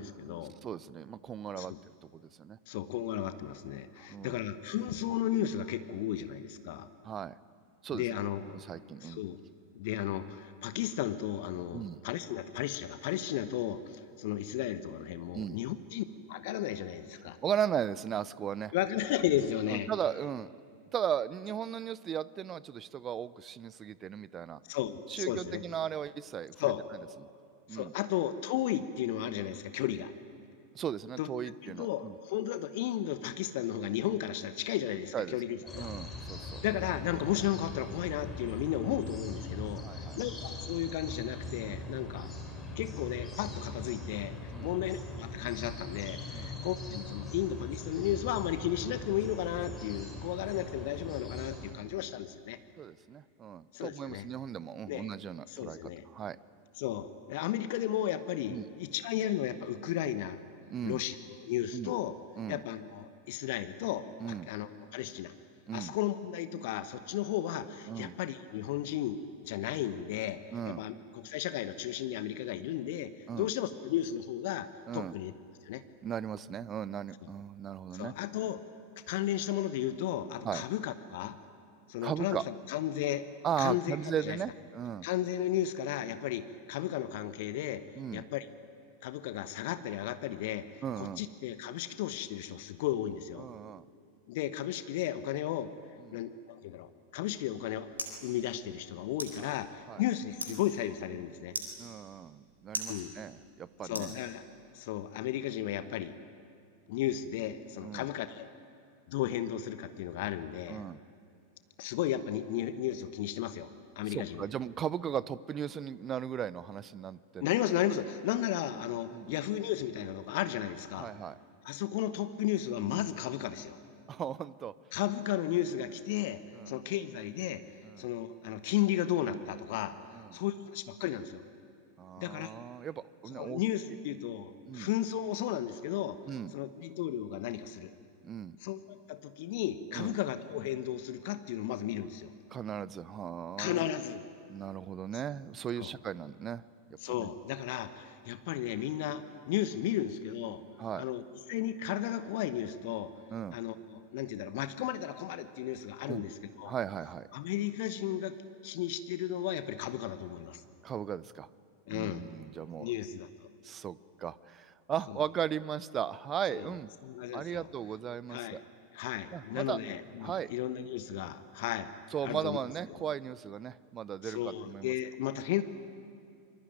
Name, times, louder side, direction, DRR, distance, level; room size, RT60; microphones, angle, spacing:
voice 1, 0.0-0.6 1.5-1.8 2.7-6.9 7.9-8.6 9.0-9.4 9.7-17.4 18.7-19.9 24.7-25.6 26.6-26.8 27.7-30.1 31.2-35.9 36.6-42.3 42.8-52.6 53.7-54.2 54.9-55.1 55.5-56.1 56.8-60.4 60.8-62.2 62.5-65.3 65.7-75.3 75.6-75.8 77.9-78.6 79.1-81.4 81.9-83.3 83.6-84.4 85.0-87.8 88.1-88.5 89.0-93.5 94.3-95.7 96.1-97.9 98.2-101.6 102.9-103.1 103.8-104.4 104.7-106.2 106.9-108.5 109.1-110.8 111.8-113.7 114.0-114.4 117.4-121.1 121.6-123.8 124.9-127.6 128.0-130.0 130.3-131.4 132.2-132.6 133.3-136.2 136.5-137.9 138.6-142.3 143.6-144.2 145.8-145.9 147.0-150.6 151.0-153.1 153.5-156.7 157.3-158.4 158.6-160.6 161.9-162.2 162.8-163.3 165.1-165.2 166.5-166.7 167.0-167.7 168.3-168.6 168.9-171.9 172.2-172.6 174.2-175.6, left 12 dB, 50° left, 13 dB, 1.1 m, -34 dB
voice 2, 0.6-1.7 2.1-2.6 4.0-4.4 7.0-7.4 7.8-8.0 8.5-9.2 11.7-12.0 15.3-15.6 17.4-18.7 19.7-20.5 20.9-24.6 25.1-26.6 27.7-27.9 30.7-32.2 35.1-35.4 35.8-36.6 39.8-40.2 44.5-44.7 46.3-46.5 52.8-56.4 58.5-58.6 60.7-61.0 61.7-61.9 62.4-62.6 64.2-64.5 65.7-66.0 67.9-68.2 70.5-70.8 73.3-73.5 74.9-75.1 76.0-78.1 80.4-80.6 82.0-82.4 83.4-85.1 87.9-88.2 90.8-91.2 93.4-93.9 96.0-96.2 99.4-99.5 99.9-100.0 101.8-104.1 107.8-108.1 110.7-111.0 114.1-117.5 119.1-119.3 120.9-121.3 124.1-124.7 126.5-126.7 127.8-128.0 130.1-130.4 132.0-133.6 134.7-134.9 136.3-136.5 138.2-138.6 139.9-140.2 142.5-143.9 144.5-146.6 146.9-147.3 150.8-151.0 153.3-153.6 156.1-156.3 156.7-157.3 160.8-161.5 161.9-162.9 163.6-166.9 167.3-168.6 169.3-169.8 170.2-170.5 172.1-174.9, right 9 dB, 25° right, 20 dB, 0.7 m, -37 dB
sound 1, 35.7-51.7, left 3 dB, 15° left, 5.2 m, -41 dB
sound 2, 97.2-104.7, right 1 dB, 80° right, 4.4 m, -44 dB
27.5 x 23.5 x 9.2 m, 2.4 s
figure-of-eight pair, 90°, 0 cm